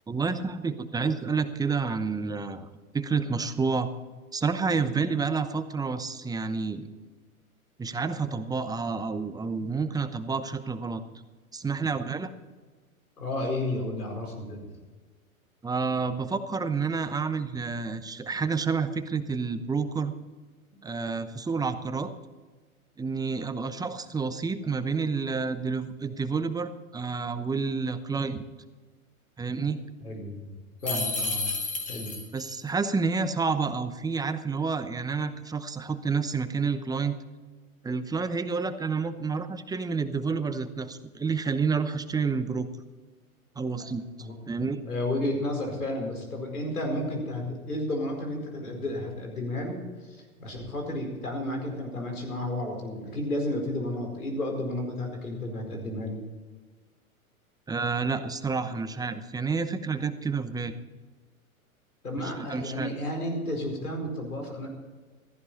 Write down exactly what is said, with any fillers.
والله يا صاحبي كنت عايز أسألك كده عن فكرة مشروع. صراحة هي في بالي بقالها فترة، بس يعني مش عارف أطبقها أو أو ممكن أطبقها بشكل غلط. تسمح لي أقولها لك؟ اه، ايه هي؟ قول لي، عرفني كده. أه بفكر إن أنا أعمل آه، ش- حاجة شبه فكرة البروكر أه في سوق العقارات. إني أبقى شخص وسيط ما بين الديفلوبر والكلاينت. فاهمني؟ حلو. فاهمك، اه. حلو. بس حاسس ان هي صعبه، او في عارف اللي هو يعني انا كشخص احط نفسي مكان الكلاينت. الكلاينت هيجي يقول لك انا ممكن ما اروح اشتري من الديفلوبر ذات نفسه، ايه اللي يخليني اروح اشتري من بروكر او وسيط؟ هو- فاهمني؟ هي وجهة نظر فعلا، بس طب انت ممكن تهد... ايه الضمانات اللي انت هتقد- هتقدمها له عشان خاطر يتعامل معاك؟ انت ما تعملش معاه هو على طول، اكيد لازم يبقى في ضمانات. ايه بقى الضمانات بتاعتك انت اللي هتقدمها له؟ آه لا الصراحه مش عارف، يعني هي فكره جت كده في بالي. طب مش ما مش يعني عارف. يعني انت شفتها متطبقه في أماكن؟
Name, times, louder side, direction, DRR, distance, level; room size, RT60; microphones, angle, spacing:
voice 1, 0.1-2.7 2.9-3.9 4.3-6.9 7.8-11.0 11.5-12.3 15.6-20.1 20.8-22.1 23.0-28.4 29.4-29.8 32.3-37.2 37.8-42.7 43.6-44.8 57.7-60.7 62.2-62.9, right 4 dB, 10° right, 10 dB, 0.8 m, -29 dB
voice 2, 13.2-14.7 30.0-30.5 30.8-31.5 31.9-32.2 44.2-44.3 44.8-56.2 62.0-64.7, left 1 dB, 85° left, 2 dB, 4.7 m, -32 dB
sound 1, 30.8-32.5, left 3 dB, 15° left, 2.3 m, -31 dB
15.5 x 14.5 x 4.1 m, 1.3 s
hypercardioid pair, 105°, 43 cm